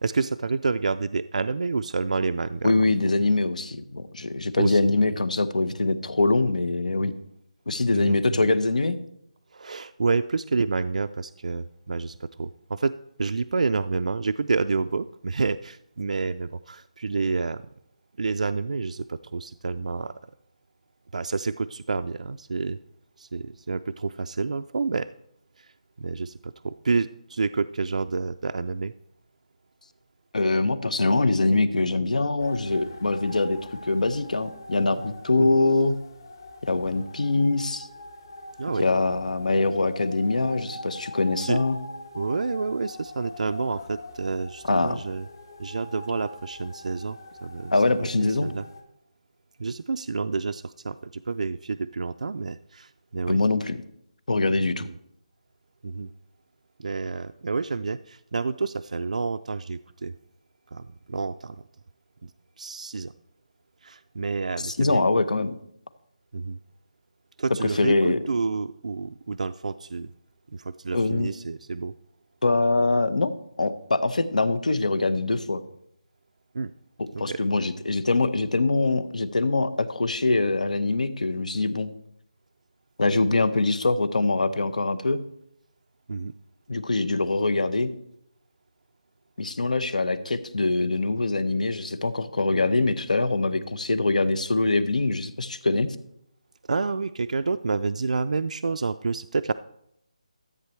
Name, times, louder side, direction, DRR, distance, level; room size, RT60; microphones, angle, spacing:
voice 1, 0.0-2.8 4.6-4.9 7.9-8.5 9.5-12.9 13.2-17.6 18.2-20.1 21.1-22.8 23.2-25.1 25.6-25.7 26.0-28.9 35.4-35.5 38.6-38.9 41.4-41.6 42.1-45.3 45.6-47.7 48.0-48.6 49.6-53.4 54.8-54.9 55.8-56.1 56.8-60.1 60.7-61.6 62.2-62.3 62.6-63.1 63.8-65.0 66.3-66.6 67.4-70.1 70.5-71.9 76.5-76.7 77.1-77.4 86.1-86.3 96.7-99.5, right 4 dB, 70° right, 10 dB, 0.3 m, -29 dB
voice 2, 2.6-7.1 7.7-9.0 30.3-33.6 33.9-36.0 36.7-37.9 38.8-41.8 44.7-45.0 47.7-48.5 53.3-53.8 54.3-54.8 64.6-65.5 67.6-68.2 70.9-71.3 72.4-73.3 73.6-75.6 77.0-81.9 83.0-85.2 86.7-87.9 89.4-96.0, left 3 dB, 80° left, 13 dB, 0.8 m, -23 dB
sound 1, 32.4-48.8, left 2 dB, 35° left, 1.2 m, -42 dB
13.5 x 8.1 x 3.2 m, 0.75 s
figure-of-eight pair, 175°, 4 cm